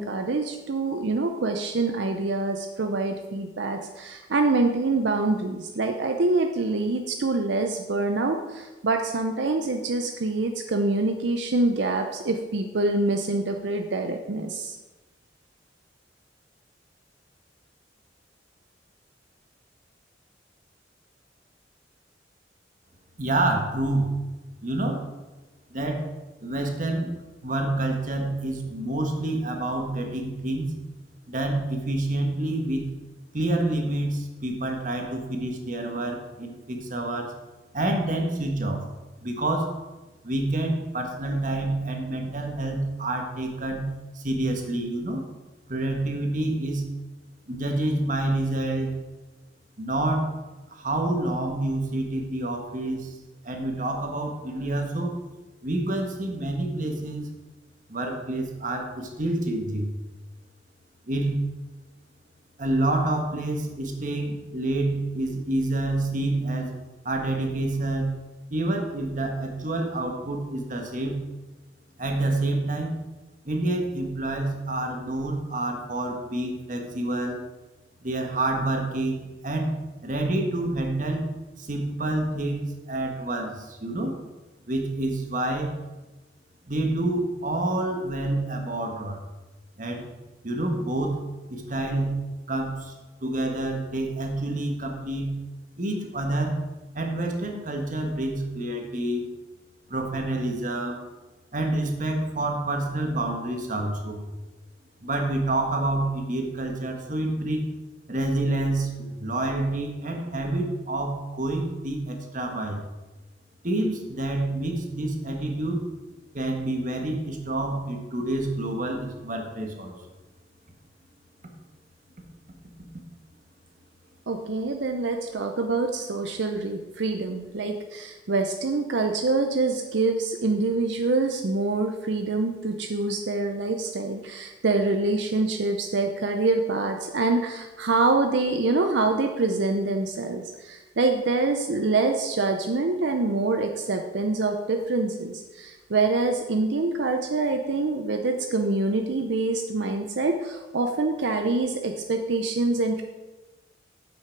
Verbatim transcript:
Courage to, you know, question ideas, provide feedbacks, and maintain boundaries. Like, I think it leads to less burnout, but sometimes it just creates communication gaps if people misinterpret directness. Yeah, true. You know that Western work culture is mostly about getting things done efficiently with clear limits. People try to finish their work in fixed hours and then switch off because weekend, personal time, and mental health are taken seriously. You know, productivity is judges by result, not how long you sit in the office. And we talk about India, so we can see many places workplace are still changing. In a lot of places, staying late is either seen as a dedication, even if the actual output is the same. At the same time, Indian employees are known are for being flexible, they are hardworking and ready to handle simple things at once, you know, which is why they do all well about work. And you know, both style comes together, they actually complete each other. And Western culture brings clarity, professionalism, and respect for personal boundaries also. But we talk about Indian culture, so it brings resilience, loyalty, and habit of going the extra mile. Teams that mix this attitude can be very strong in today's global workplace also. Okay, then let's talk about social re- freedom. Like, Western culture just gives individuals more freedom to choose their lifestyle, their relationships, their career paths, and how they, you know, how they present themselves. Like, there's less judgment and more acceptance of differences. Whereas Indian culture, I think, with its community based mindset, often carries expectations and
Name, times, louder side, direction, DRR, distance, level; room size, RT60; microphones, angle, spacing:
voice 1, 0.0-14.8 124.3-153.0, right 3 dB, 75° right, 5 dB, 0.6 m, -25 dB
voice 2, 23.2-24.2 24.6-25.0 25.7-26.1 26.4-27.1 27.4-30.7 31.3-32.9 33.3-37.4 37.7-38.8 39.2-39.7 40.2-43.9 44.1-45.2 45.7-46.8 47.5-48.9 49.8-50.3 50.7-53.1 53.4-55.1 55.6-57.3 57.9-59.9 61.1-61.4 62.6-66.7 67.0-68.1 68.5-71.2 72.0-73.0 73.4-77.4 78.0-79.2 79.4-81.3 81.6-84.2 84.7-85.7 86.7-89.2 89.8-90.1 90.4-92.2 92.5-92.9 93.2-95.4 95.8-96.7 96.9-99.3 99.9-101.0 101.5-104.2 105.0-107.8 108.1-112.8 113.6-115.8 116.3-120.0, right 1 dB, 45° right, 3 dB, 1.4 m, -28 dB
9.3 x 7.8 x 4.6 m, 1.1 s
head